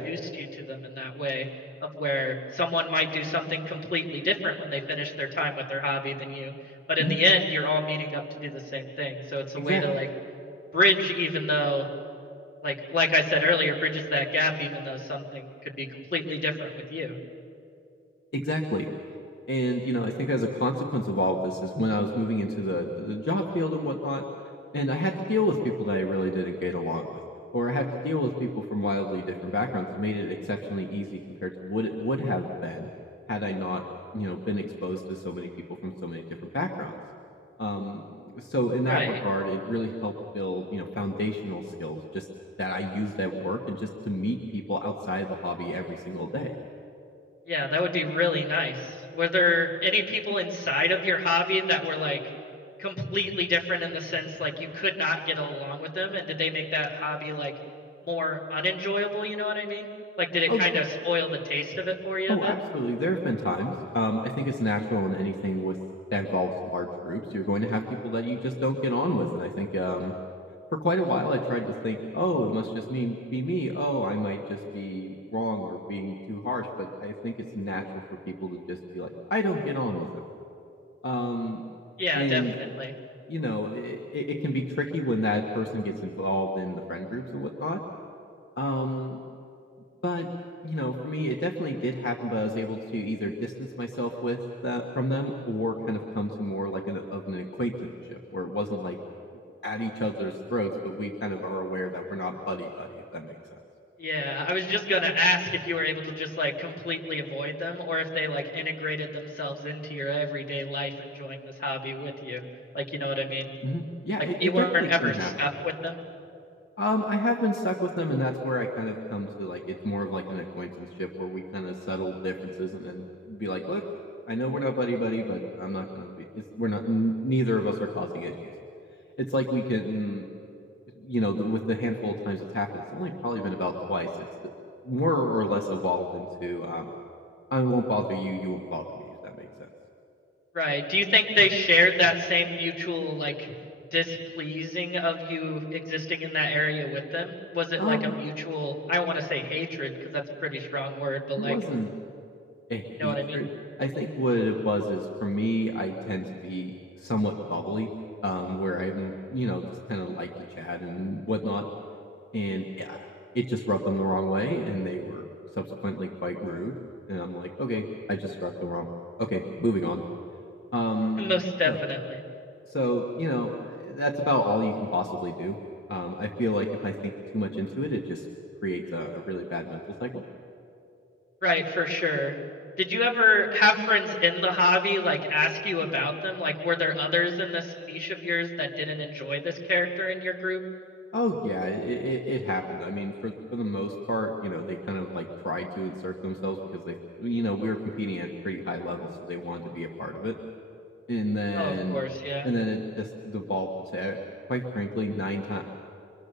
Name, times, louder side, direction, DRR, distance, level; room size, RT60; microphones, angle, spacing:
voice 1, 0.1-1.5 1.8-6.5 6.9-10.1 10.7-11.9 12.6-17.1 38.9-39.2 47.5-52.2 52.8-57.5 58.0-59.9 60.2-62.5 82.0-82.9 104.0-112.4 112.7-113.5 114.4-116.0 140.5-143.5 143.9-151.6 153.0-153.4 171.2-172.2 181.4-182.4 182.8-190.6 201.5-202.5, left 2 dB, 50° left, -2 dB, 2.4 m, -27 dB
voice 2, 18.3-18.9 19.5-24.2 24.7-27.2 27.5-32.9 33.3-33.8 34.1-35.5 35.8-36.3 36.5-37.0 37.6-38.1 38.3-42.3 42.6-46.5 60.5-60.7 62.3-65.8 66.1-70.1 70.7-77.8 78.3-80.1 81.0-81.6 82.1-82.5 83.3-87.8 88.6-89.2 90.0-90.3 90.6-99.0 99.6-103.3 113.6-115.3 116.8-123.8 124.3-128.5 129.2-130.3 131.0-134.1 134.8-136.9 137.5-139.7 147.8-148.1 151.4-151.9 152.7-153.5 153.8-157.9 158.2-159.6 159.9-160.3 160.6-161.6 162.3-163.1 163.3-165.2 165.6-166.7 167.1-168.9 169.2-170.0 170.7-171.3 171.6-171.8 172.7-175.6 175.9-178.3 178.6-180.2 191.1-200.4 201.1-202.0 202.4-204.2 204.5-205.6, equal, 65° left, 2 dB, 1.2 m, -29 dB
25.0 x 23.5 x 6.7 m, 2.6 s
head